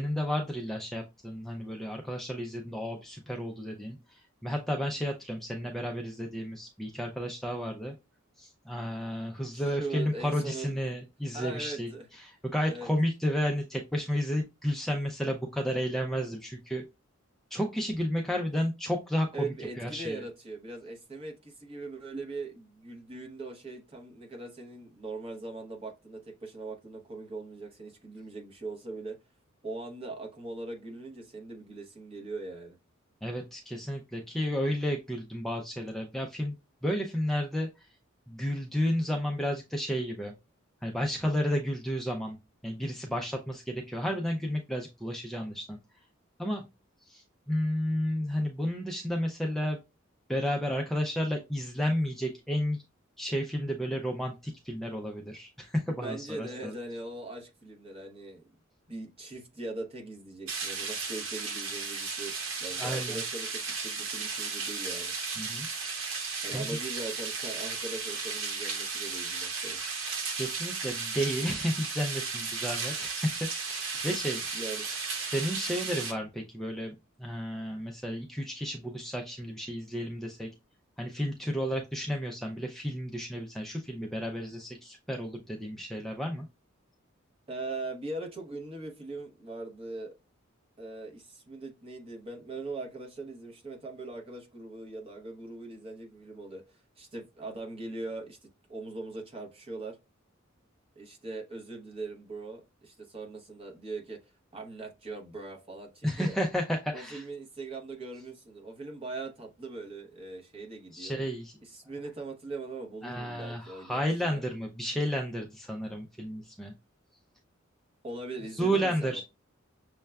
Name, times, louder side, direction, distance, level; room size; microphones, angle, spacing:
voice 1, 0.0-7.9 8.4-11.9 12.2-16.8 17.5-20.2 33.2-36.6 36.8-37.7 38.3-40.3 40.8-42.4 42.6-45.8 46.4-46.6 47.1-49.8 50.3-52.8 53.2-56.7 62.8-63.2 65.4-65.7 66.5-66.7 70.4-73.3 73.6-74.4 75.3-76.9 77.2-80.5 81.0-86.5 106.0-107.2 110.9-111.5 113.0-116.7 118.6-119.2, equal, ahead, 0.4 m, -32 dB
voice 2, 9.5-10.7 11.3-12.1 12.6-12.9 19.3-29.2 29.6-32.8 55.9-58.4 58.9-62.3 62.6-65.1 66.4-69.8 73.9-75.0 87.5-90.1 90.8-96.6 97.0-98.4 98.7-100.0 101.0-104.2 104.5-106.4 106.9-111.2 111.6-114.0 114.3-114.4 118.0-119.2, right 2 dB, 30° right, 0.9 m, -40 dB
sound 1, 60.5-76.1, right 4 dB, 85° right, 0.9 m, -35 dB
6.3 x 2.2 x 2.2 m
head